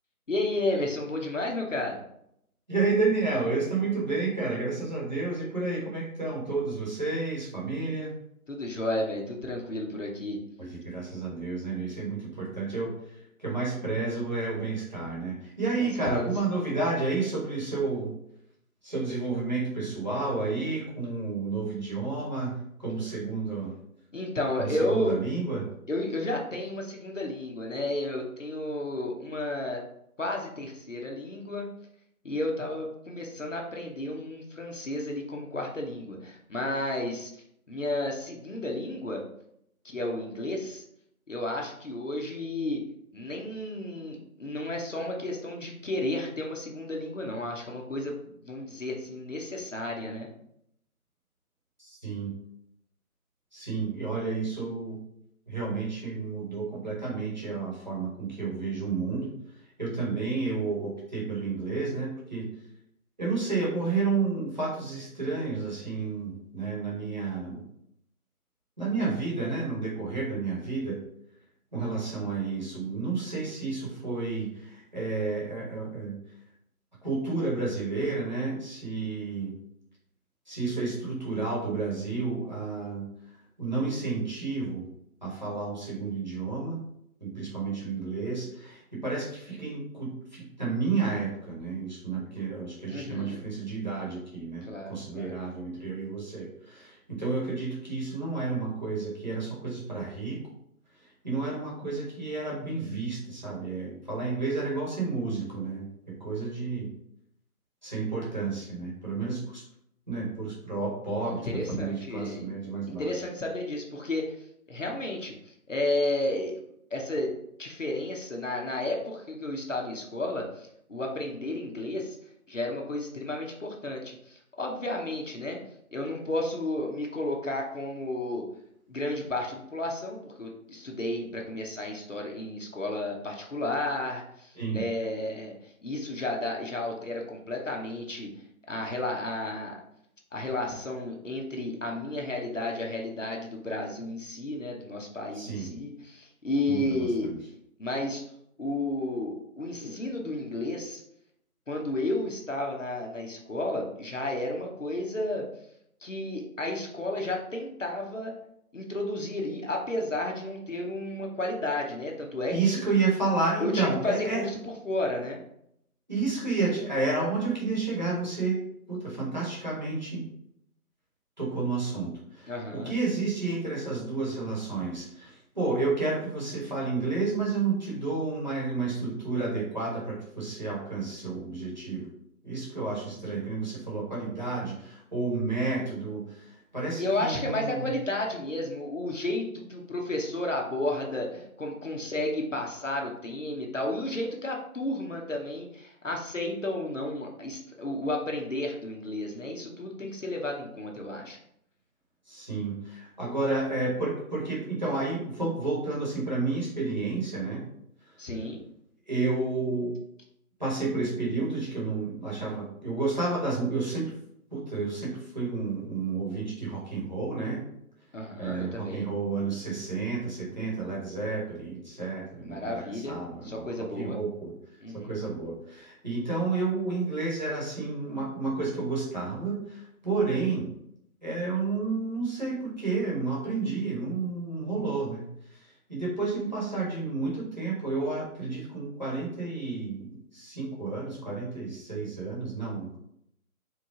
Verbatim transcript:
E aí, Emerson, bom demais, meu cara? E aí, Daniel, eu estou muito bem, cara, graças a Deus. E por aí, como é que estão todos vocês, família? Tudo jóia, velho, tudo tranquilo por aqui. Porque graças a Deus, né? Isso é muito importante. Eu, o que eu mais prezo é o bem-estar, né? E Com aí, cara, alguma certeza. novidade aí sobre o seu, seu desenvolvimento pessoal aí com o novo idioma como segundo, Então, como segunda eu, língua? eu, eu já tenho uma segunda língua, né? Eu tenho uma quase terceira língua e eu tava começando a aprender um francês ali como quarta língua. Mas minha segunda língua, que é o inglês, eu acho que hoje nem não é só uma questão de querer ter uma segunda língua, não. Eu acho que é uma coisa, vamos dizer assim, necessária, né? Sim, sim. E olha, isso realmente mudou completamente a forma com que eu vejo o mundo. Eu também, eu optei pelo inglês, né? Porque eu não sei, ocorreram fatos estranhos assim, né, na minha na minha vida, né, no decorrer da minha vida, com relação a isso. Não sei se isso foi é, é, é, a cultura brasileira, né, se se isso é estrutural do Brasil, a, o não incentivo a falar um segundo idioma, principalmente o inglês, e parece que fica em, cu- fi- na minha época, né? Isso, né? Porque eu acho que a gente tem uma Uhum, diferença de idade aqui, né? claro, claro. Considerável entre eu e você. Então eu acredito que isso não era uma coisa que era só coisas para rico e não era uma coisa que era bem vista, sabe? É, falar inglês era igual ser músico, né? É coisa de sem importância, né? Pelo menos para os, né, pros pró- pobres, para família de classe Interessante, média mais baixa. interessante saber disso, porque realmente é, essa diferença na, na época que eu estava em escola, o aprender inglês já era uma coisa extremamente importante. Obviamente, né? Eu não posso me colocar como grande parte da população, porque eu estudei para começar em história em escola particular. Sim, é, isso já dá, já altera completamente a, rela- a relação entre a minha realidade e a realidade do Brasil em si, né, do nosso país em sim, si. muda E bastante. mas o, o ensino do inglês, quando eu estava na, na escola, já era uma coisa que a escola já tentava introduzir ali, apesar de não ter uma qualidade, né? Tanto é Isso que que eu ia falar, eu tive que então, fazer é, é curso por fora, né? isso que eu ia, te- era onde eu queria chegar. Você, puta, fantasticamente tocou no assunto. O Aham. que existe entre essas duas relações? Pô, eu quero que você fale inglês, mas eu não te dou uma, uma estrutura adequada para que você alcance seu objetivo. Isso que eu acho estranho, como você falou, a qualidade ou o método. E Parece eu que acho que é mais a não. qualidade mesmo, o jeito que o professor aborda, como consegue passar o tema e tal, e o jeito que a turma também aceita ou não est- o o aprender do inglês, né? Isso tudo tem que ser levado em conta, eu acho. Sim. Agora, é, por- porque, então, aí, vo- voltando assim para minha experiência, né? Sim, Eu passei por esse período de que eu não achava, eu gostava das, eu sempre, puta, eu sempre fui um, um ouvinte de rock and roll, né? aham, eu É, rock and também. roll anos sessenta, setenta, Led Zeppelin, etcétera, né? Black Maravilha, Sabbath, só coisa rock and boa. roll, pô, essa Uhum. coisa boa. E então eu, o inglês era assim uma, uma coisa que eu gostava, porém, é, eu não, não sei por quê, não aprendi, não, não rolou, né? E depois de passar de muito tempo, eu acredito com quarenta e cinco anos, quarenta e seis anos, não.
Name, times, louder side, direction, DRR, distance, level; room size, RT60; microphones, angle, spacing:
voice 1, 0.3-2.0 8.5-10.4 15.8-15.9 16.1-16.3 24.1-25.1 25.9-29.8 30.2-31.7 32.2-39.2 39.8-40.8 41.3-42.8 43.1-48.1 48.5-50.3 92.9-93.4 94.6-95.3 111.3-112.5 112.9-114.3 114.7-116.6 116.9-122.2 122.5-125.6 125.9-128.4 128.9-138.3 138.7-139.8 140.3-147.3 147.8-148.2 148.6-151.0 151.7-155.5 156.0-158.3 158.7-162.8 163.6-165.4 172.5-172.9 187.0-201.4 208.2-208.6 218.1-219.1 222.4-224.2 224.8-225.2, left 1 dB, 55° left, 1 dB, 0.9 m, -32 dB
voice 2, 2.7-8.1 10.6-12.9 13.4-18.1 18.8-22.5 22.8-23.7 24.6-25.7 51.9-52.3 53.5-55.0 55.5-59.3 59.8-62.5 63.2-67.6 68.8-71.0 71.7-76.1 77.0-79.5 80.5-83.0 83.6-84.9 85.2-86.8 87.2-100.4 101.2-105.9 106.2-106.9 107.8-109.6 110.1-113.1 134.5-134.8 145.3-145.7 146.7-147.4 162.5-164.4 166.1-170.3 171.4-182.1 182.4-187.9 202.3-207.6 209.1-209.9 210.6-214.1 214.5-217.6 218.4-223.6 223.9-224.5 224.9-230.7 231.2-235.3 235.9-242.9, right 4 dB, 30° right, -5 dB, 1.2 m, -31 dB
3.7 x 3.1 x 3.6 m, 0.74 s
figure-of-eight pair, 170°, 44 cm